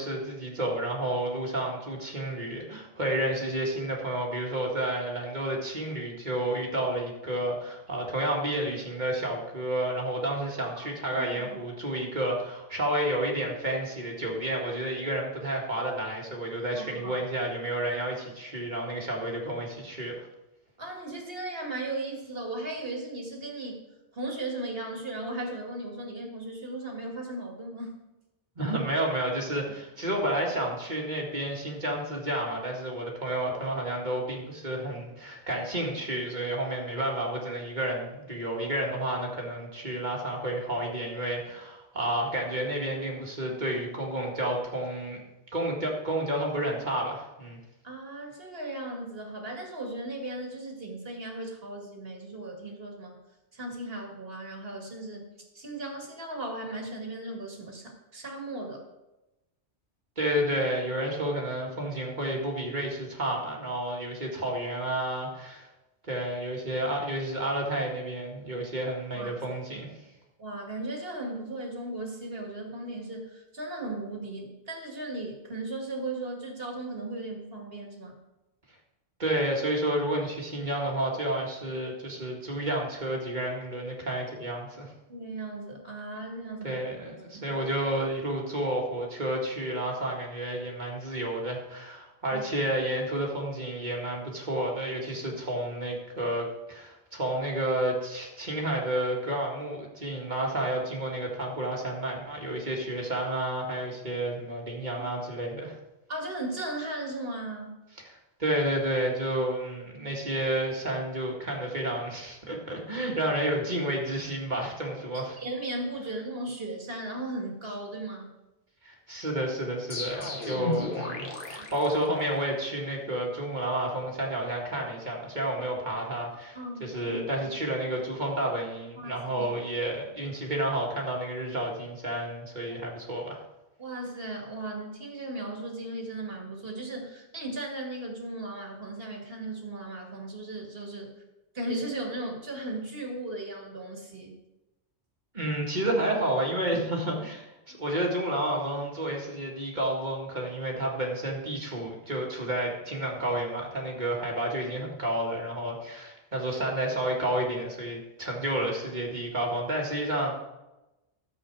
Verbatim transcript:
是自己走，然后路上住青旅，会认识一些新的朋友。比如说我在兰州的青旅就遇到了一个啊、呃、同样毕业旅行的小哥，然后我当时想去茶卡盐湖住一个稍微有一点 fancy 的酒店，我觉得一个人不太划得来，所以我就在群里问一下有没有人要一起去，然后那个小哥就跟我一起去了。啊，你这经历还蛮有意思的，我还以为是你是跟你同学什么一样去，然后我还准备问你，我说你跟你同学去路上没有发生矛盾吗？没有没有，就是其实我本来想去那边新疆自驾嘛，但是我的朋友他们好像都并不是很感兴趣，所以后面没办法，我只能一个人旅游。一个人的话，那可能去拉萨会好一点，因为啊、感觉那边并不是对于公共交通，公共交公共交通不是很差吧？嗯。啊，这个样子，好吧，但是我觉得那边的就是景色应该会超级美，就是我有听说什么像青海湖啊，然后还有甚至新疆，新疆的话我还蛮喜欢那边的那种什么沙沙漠的。对对对，有人说可能风景会不比瑞士差嘛，然后有一些草原啊，对，有一些阿，尤其是阿勒泰那边有一些很美的哇风景。哇，感觉就很不错诶，中国西北，我觉得风景是真的很无敌，但是就是你可能说是会说，就交通可能会有点不方便，是吗？对，所以说如果你去新疆的话，最好还是就是租一辆车，几个人轮着开这个样子。这个样子啊，这样子蛮有意对，思。所以我就一路坐火车去拉萨，感觉也蛮自由的，而且沿途的风景也蛮不错的，尤其是从那个从那个青青海的格尔木进拉萨要经过那个塔布拉山脉嘛，有一些雪山啊，还有一些什么羚羊啊之类的。啊，就很震撼是吗？对对对，就嗯那些山就看得非常让人有敬畏之心吧，这么说。连绵不绝的那种雪山，然后很高，对吗？是的，是的，是的，就嗯，包括说后面我也去那个珠穆朗玛峰山脚下看了一下嘛，虽然我没有爬它，就嗯，是但是去了那个珠峰大本营，然后也运气非常好，看到那个日照金山，所以还不错吧。哇塞，哇，你听这个描述经历真的蛮不错。就是，那你站在那个珠穆朗玛峰下面看那个珠穆朗玛峰，是不是就是感觉就是有那种就很巨物的一样的东西？嗯，其实还好啊，因为我觉得珠穆朗玛峰作为世界第一高峰，可能因为它本身地处就处在青藏高原嘛，它那个海拔就已经很高了，然后那座山再稍微高一点，所以成就了世界第一高峰。但实际上，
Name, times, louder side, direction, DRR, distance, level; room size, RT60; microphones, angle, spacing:
voice 1, 0.0-20.3 28.6-45.2 45.5-47.6 60.2-65.7 66.1-69.9 79.2-84.9 86.6-105.8 108.0-108.1 108.4-115.3 118.8-133.4 145.3-160.3, right 1 dB, 40° right, -1 dB, 2.3 m, -30 dB
voice 2, 11.2-11.6 16.8-17.2 20.8-23.8 24.1-28.0 47.8-53.2 53.5-55.3 55.5-58.8 69.1-69.4 69.9-70.0 70.4-78.2 85.1-86.8 87.3-87.6 92.3-92.4 106.1-107.8 109.9-110.1 115.1-118.3 121.6-121.7 126.5-127.5 129.0-129.5 133.8-141.1 141.5-144.4, right 2 dB, 55° right, 1 dB, 2.5 m, -37 dB
sound 1, 119.9-122.7, left 3 dB, 50° left, 1.6 m, -34 dB
13.5 x 7.9 x 4.8 m, 0.99 s
omnidirectional pair, 1.2 m